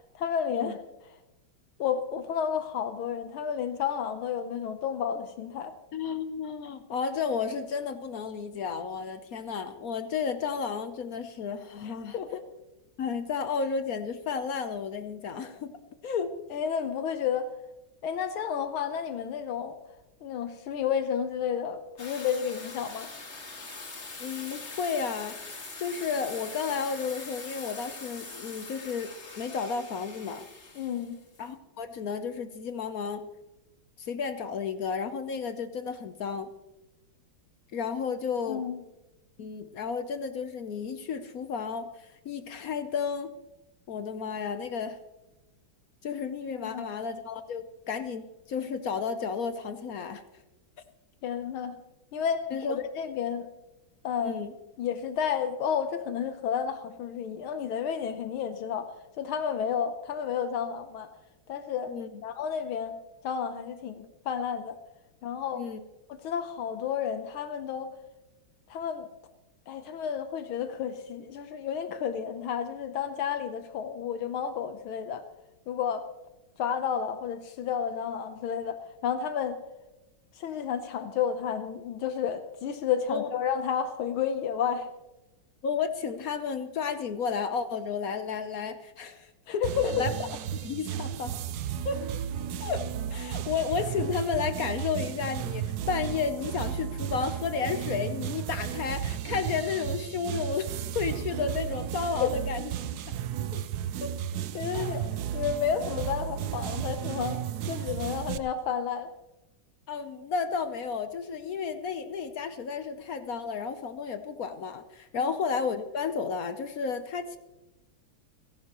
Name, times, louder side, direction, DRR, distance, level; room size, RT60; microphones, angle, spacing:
voice 1, 0.2-0.8 1.8-5.7 12.1-12.4 16.5-17.5 18.0-19.8 20.2-23.1 30.8-31.2 38.5-38.8 46.6-46.8 51.2-51.8 52.1-53.5 54.0-54.4 54.8-61.1 61.5-61.9 62.2-63.0 63.2-64.8 65.2-65.7 66.1-67.9 68.7-69.1 69.7-75.3 75.7-76.1 76.6-79.6 80.4-84.9 89.5-90.0 102.2-102.3 104.5-105.0 105.3-109.1 115.2-115.3, left 8 dB, 80° left, 8 dB, 1.7 m, -31 dB
voice 2, 5.9-12.2 13.0-15.7 16.0-16.3 24.2-29.1 29.4-30.5 31.4-33.3 34.0-36.5 37.7-38.6 39.4-43.3 43.9-45.0 46.0-50.2 52.5-52.8 54.2-54.5 61.9-62.2 65.5-65.8 83.1-83.3 85.6-90.1 90.6-91.4 91.8-92.0 92.6-102.6 103.1-103.2 103.5-103.6 104.0-104.1 104.7-105.1 109.9-117.4, left 6 dB, 65° left, 9 dB, 0.9 m, -32 dB
sound 1, 22.0-31.4, left 3 dB, 35° left, 2.0 m, -43 dB
sound 2, 89.6-108.4, right 10 dB, 70° right, 0.9 m, -34 dB
29.0 x 11.0 x 3.0 m, 1.0 s
omnidirectional pair, 2.3 m